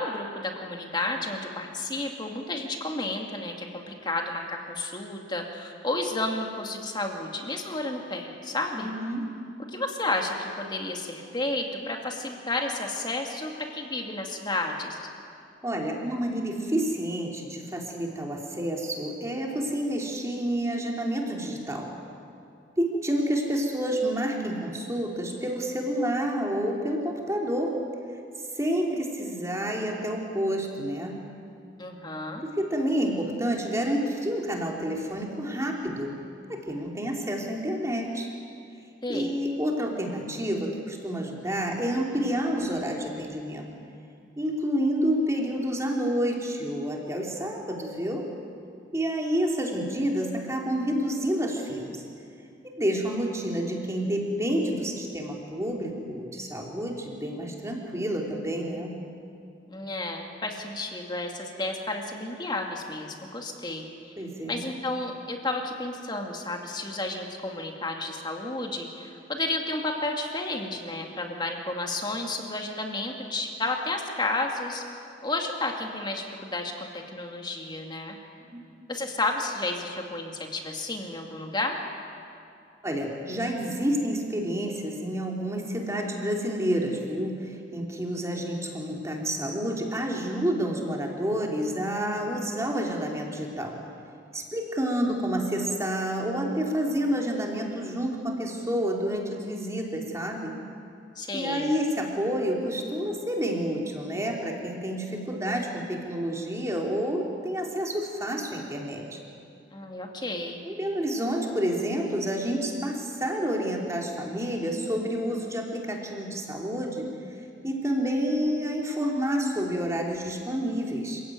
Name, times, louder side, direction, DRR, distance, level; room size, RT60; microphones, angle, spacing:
voice 1, 0.0-8.9 9.7-15.1 31.8-32.4 39.0-39.4 59.7-63.9 64.5-74.8 75.2-78.2 78.9-81.8 101.2-101.7 109.7-110.6, left 2 dB, 25° left, 2 dB, 2.2 m, -32 dB
voice 2, 8.8-9.2 15.6-21.9 22.8-27.8 28.5-31.2 32.5-36.1 36.5-38.3 39.1-43.7 44.4-48.3 48.9-52.0 52.6-59.0 64.2-64.6 78.5-78.6 82.8-93.8 94.3-100.6 101.3-109.2 110.6-117.1 117.6-121.2, equal, 15° right, 0 dB, 3.0 m, -29 dB
27.0 x 16.0 x 9.2 m, 2.5 s
head